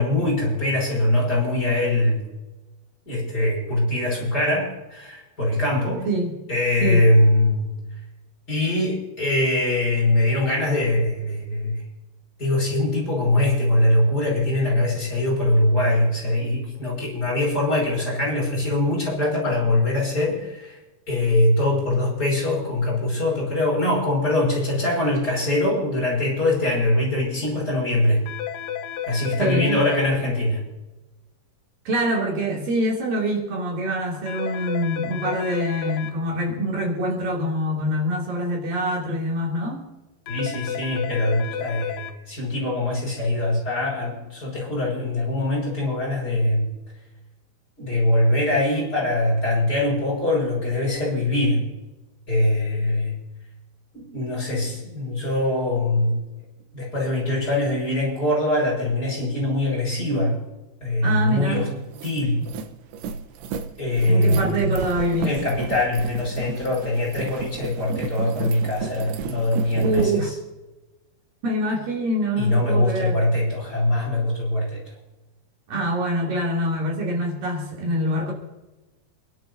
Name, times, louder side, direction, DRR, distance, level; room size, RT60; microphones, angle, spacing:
voice 1, 0.0-2.2 3.0-6.1 6.5-7.8 8.5-11.8 12.4-20.8 21.1-28.3 29.1-30.6 40.3-46.7 47.8-51.7 52.3-53.2 53.9-56.2 56.7-60.4 60.8-61.7 62.0-62.5 63.8-64.8 65.2-70.3 72.4-74.8, left 1 dB, 25° left, -4 dB, 5.8 m, -22 dB
telephone ringing, 28.3-30.1 34.3-36.1 40.3-42.1, left 10 dB, 90° left, 1.4 m, -32 dB
voice 2, 29.4-29.8 31.9-39.8 61.0-61.7 64.0-65.3 69.8-70.3 71.4-73.2 75.7-78.3, equal, 60° right, -2 dB, 4.4 m, -25 dB
sound 1, 61.3-61.4 61.8-70.2, right 6 dB, 80° right, 3.0 m, -33 dB
28.5 x 12.0 x 2.7 m, 1.1 s
omnidirectional pair, 4.5 m